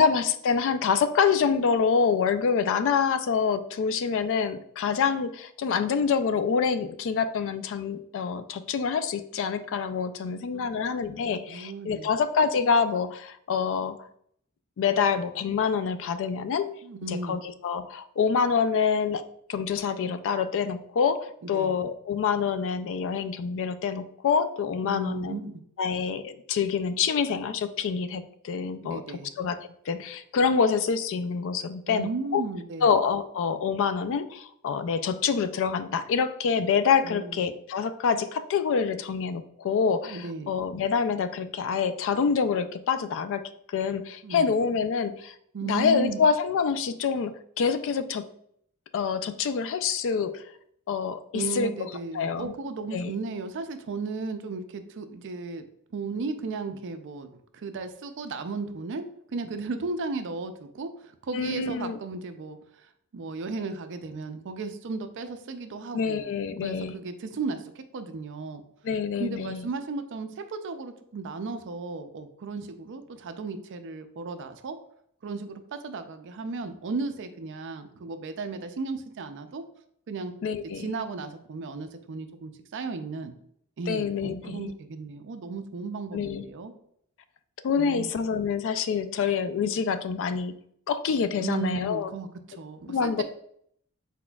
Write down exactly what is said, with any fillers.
제가 봤을 때는 한 다섯 가지 정도로 월급을 나눠서 두시면은 가장 좀 안정적으로 오랜 기간 동안 장 어 저축을 할 수 있지 않을까라고 저는 생각을 하는데 어 이제 네. 다섯 가지가 뭐 어 매달 뭐 백만 원을 받으면은 이제 음음. 거기서 오만 원은 경조사비로 따로 떼 놓고 네. 또 오만 원은 내 여행 경비로 떼 놓고 또 오만 원은 음. 나의 즐기는 취미 생활 쇼핑이 됐든 뭐 네네. 독서가 됐든 그런 곳에 쓸 수 있는 곳으로 떼 놓고 음 또 네. 어 어 오만 원은 어 내 저축으로 들어간다. 이렇게 매달 음. 그렇게 다섯 가지 카테고리를 정해 놓고 네. 어 매달, 매달 그렇게 아예 자동적으로 이렇게 빠져나가게끔 해 음. 놓으면은 나의 의지와 음. 상관없이 좀 계속, 계속 저 어 저축을 할 수 어 음 있을 것 네네. 어 같아요. 그거 너무 네. 좋네요. 사실 저는 좀 이렇게 두 이제 돈이 그냥 이렇게 뭐 그달 쓰고 남은 돈을 그냥 그대로 통장에 넣어 두고 거기에서 음. 가끔 이제 뭐 뭐 여행을 가게 되면 거기에서 좀 더 빼서 쓰기도 하고 네 그래서 네. 그게 들쑥날쑥했거든요. 근데 네네네. 말씀하신 것처럼 세부적으로 쪼끔 나눠서 어 그런 식으로 또 자동이체를 걸어 놔서 그런 식으로 빠져나가게 하면 어느새 그냥 그거 매달, 매달 신경 쓰지 않아도 그냥 이제 네네. 지나고 나서 보면 어느새 돈이 쪼금씩 쌓여 있는 예 어 그렇게 네네네. 되겠네요. 어 너무 좋은 네. 방법인데요. 돈에 음. 있어서는 사실 저희의 의지가 좀 많이 꺾이게 되잖아요. 음 어 그쵸. 막 쓸 때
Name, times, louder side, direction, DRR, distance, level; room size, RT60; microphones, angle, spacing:
voice 1, 0.0-14.0 14.8-16.7 17.1-19.2 19.5-25.4 25.8-29.6 29.9-32.4 32.8-45.3 45.6-48.3 48.9-50.4 50.9-51.9 52.1-52.5 52.9-53.1 61.3-62.0 65.9-67.0 68.8-69.7 80.4-80.9 83.9-84.7 86.1-86.5 87.6-90.6 90.9-92.1 92.9-93.2, left 6 dB, 60° left, 12 dB, 0.3 m, -26 dB
voice 2, 10.2-10.7 11.5-12.1 16.8-17.4 21.5-21.8 24.8-25.6 28.5-29.3 31.9-32.9 37.0-37.4 40.0-40.5 44.2-44.5 45.5-46.2 51.3-55.6 55.9-59.0 59.3-62.6 63.1-66.3 66.6-68.6 69.2-74.8 75.2-79.6 80.1-80.3 80.8-83.3 83.8-86.7 87.8-88.1 91.4-93.2, right 3 dB, 55° right, 9 dB, 0.4 m, -35 dB
4.2 x 4.2 x 2.3 m, 0.68 s
head